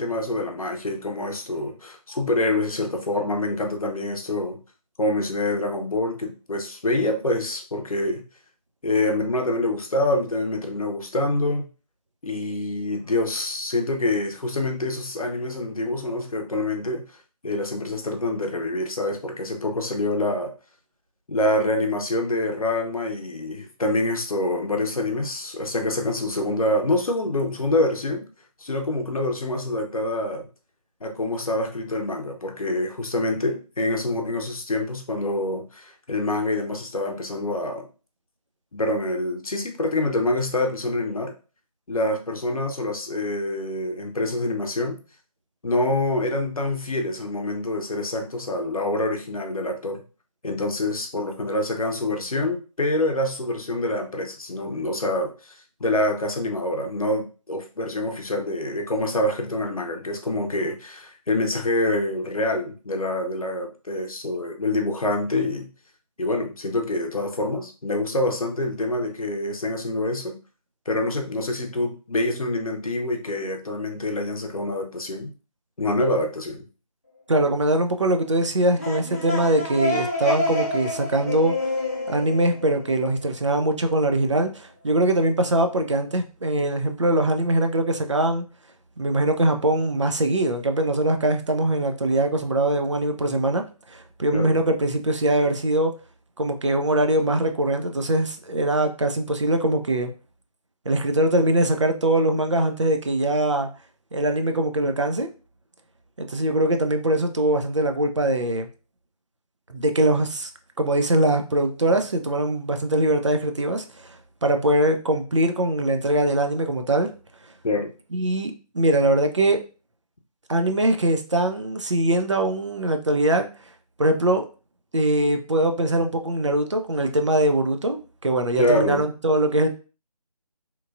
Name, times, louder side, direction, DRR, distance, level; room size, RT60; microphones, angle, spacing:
voice 1, 0.0-4.6 5.0-8.2 8.8-11.7 12.2-17.1 17.4-20.5 21.3-28.3 28.6-30.5 31.0-37.9 38.7-41.3 41.9-45.0 45.6-50.0 50.4-65.7 66.2-70.4 70.9-75.3 75.8-76.7 94.3-94.6 117.6-117.9 128.6-129.0, left 1 dB, 65° left, 4 dB, 0.6 m, -26 dB
voice 2, 77.3-81.6 82.1-88.5 89.0-93.6 93.9-95.9 96.4-100.1 100.9-103.7 104.1-105.3 106.2-108.7 109.7-110.5 110.8-114.2 114.4-117.1 118.1-119.6 120.5-123.5 124.0-124.4 124.9-129.7, right 1 dB, 50° right, 6 dB, 0.4 m, -22 dB
sound 1, 78.6-83.3, left 2 dB, 25° left, 0.6 m, -28 dB
2.9 x 2.2 x 2.5 m, 0.34 s
figure-of-eight pair, 160°, 19 cm